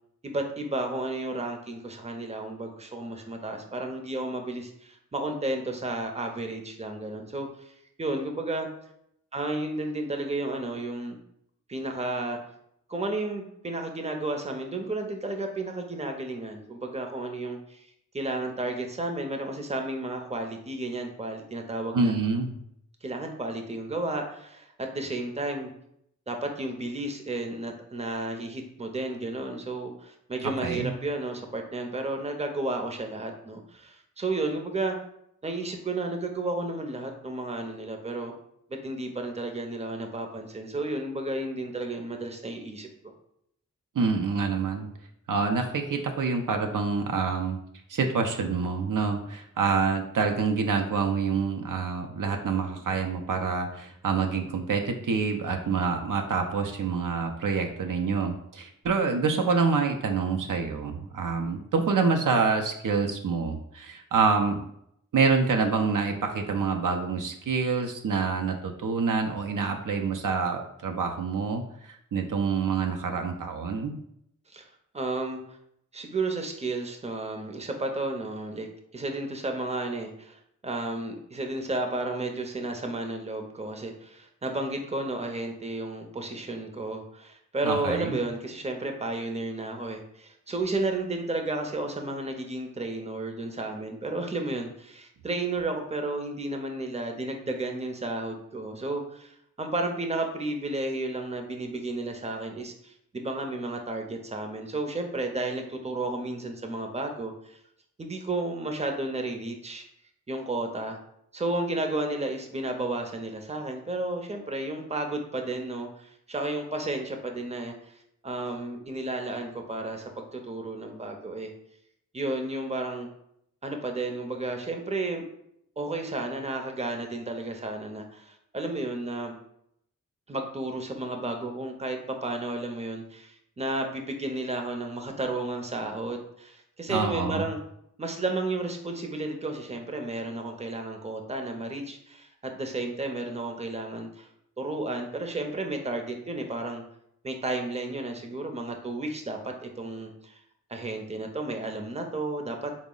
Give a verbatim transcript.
Iba't iba kung ano yung ranking ko sa kanila kung ba gusto ko mas mataas parang hindi ako mabilis makuntento sa average lang gano'n. So, yun kumbaga, ah, yun lang din talaga yung ano yung pinaka kung ano yung pinakaginagawa sa'min dun ko lang din talaga pinakaginagalingan. Kumbaga kung ano yung kailangang target sa'min meron kasi sa'ming mga quality ganyan, quality tinatawag na Mm. kailangan quality yung gawa, at the same time dapat yung bilis, eh, nat nahi-hit mo din gano'n. So, medyo Okey. mahirap yun 'no sa part na yun pero nagagawa ko siya lahat 'no. So yun kumbaga naiisip ko na nagagawa ko naman lahat nung mga ano nila pero ba't hindi pa rin talaga nila ako napapansin. So yun kumbaga yun din talaga yung madalas naiisip ko. Mm, nga naman. Oo, nakikita ko yung para bang, um, sitwasyon mo 'no, ah, talagang ginagawa mo yung, ah, lahat ng makakaya mo para, ah, maging competitive at ma matapos yung mga proyekto ninyo. Pero gusto ko lang maitanong sa'yo, um, tungkol naman sa skills mo, um, meron ka na bang naipakitang mga bagong skills na natutunan o ina-apply mo sa trabaho mo nitong mga nakaraang taon? Um, siguro sa skills 'no, um, isa pa 'to 'no, like isa din 'to sa mga ano, eh, um, isa din sa parang medyo sinasama ng loob ko kasi nabanggit ko 'no, ahente yung posisyon ko. Pero alam mo Okey. yun, kasi siyempre pioneer na ako, eh. So isa na rin din talaga kasi ako sa mga nagiging trainor dun sa'min. Pero alam mo yun, trainor ako pero hindi naman nila dinagdagan yung sahod ko. So, ang parang pinaka-pribilehiyo lang na binibigay nila sa'kin is 'di ba nga may mga target sa'min. So siyempre dahil nagtuturo ako minsan sa mga bago, hindi ko masyadong nare-reach yung quota. So ang ginagawa nila is binabawasan nila sa'kin pero siyempre yung pagod pa din 'no, tsaka yung pasensya pa din na, um, inilalaan ko para sa pagtuturo ng bago, eh, yun yung parang ano pa din kumbaga siyempre okey sana nakakagana din talaga sana na alam mo yun na magturo sa mga bago kung kahit papaano alam mo yun, nabibigyan nila ako ng makatarungang sahod. Kasi alam mo yun Oo. parang mas lamang yung responsibilidad ko kasi siyempre meron akong kailangang quota na ma-reach, at the same time meron akong kailangan turuan. Pero siyempre may target yun, eh, parang may timeline yun na siguro mga two weeks dapat itong ahente na 'to may alam na 'to, dapat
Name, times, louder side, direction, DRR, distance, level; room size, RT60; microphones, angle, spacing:
voice 1, 0.2-8.7 9.3-11.2 11.7-12.4 12.9-17.9 18.1-22.1 23.0-25.7 26.3-35.0 35.4-38.3 38.7-43.1 74.5-74.7 74.9-75.6 75.9-78.7 78.9-107.6 108.0-109.8 110.3-111.0 111.3-117.9 118.2-121.5 122.1-123.1 123.6-125.2 125.8-129.4 130.3-137.6 138.0-144.3 144.6-146.8 147.2-150.4 150.7-152.7, right 2 dB, 20° right, 4 dB, 0.6 m, -32 dB
voice 2, 21.9-22.5 30.4-30.9 44.0-44.9 45.3-47.6 47.9-64.6 65.1-74.0 87.6-88.2 136.9-137.5, right 5 dB, 70° right, 4 dB, 0.5 m, -27 dB
3.8 x 2.0 x 3.7 m, 0.74 s
cardioid pair, 45°, 33 cm